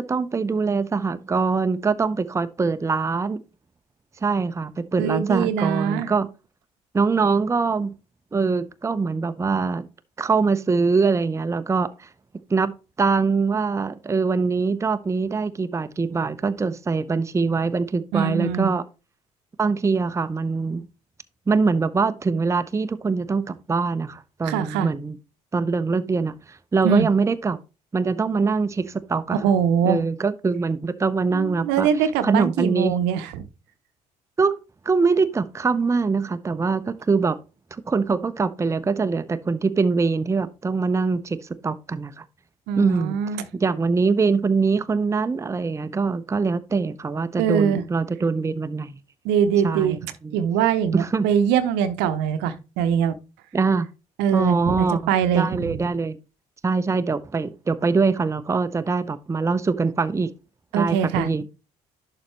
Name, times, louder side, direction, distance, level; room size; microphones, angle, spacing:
voice 1, 0.0-3.4 4.2-6.3 6.9-7.9 8.3-9.8 10.2-12.1 12.5-18.8 19.6-20.9 21.5-25.2 25.5-27.6 27.9-29.4 29.8-31.9 32.2-33.0 34.4-34.5 34.9-37.4 37.7-41.4 41.6-42.2 42.8-43.2 43.5-48.9 49.6-50.0 50.2-50.4 50.9-51.3 53.5-53.9 54.3-56.2 56.6-60.3 60.7-61.4, right 4 dB, 15° right, 0.6 m, -23 dB
voice 2, 5.0-6.1 18.1-18.7 24.4-24.9 26.8-27.1 29.3-30.0 31.3-33.4 42.7-43.4 47.4-47.8 49.2-53.2 54.2-55.8 60.7-61.4, right 8 dB, 65° right, 0.8 m, -23 dB
11.0 x 4.1 x 3.3 m
figure-of-eight pair, 50°, 19 cm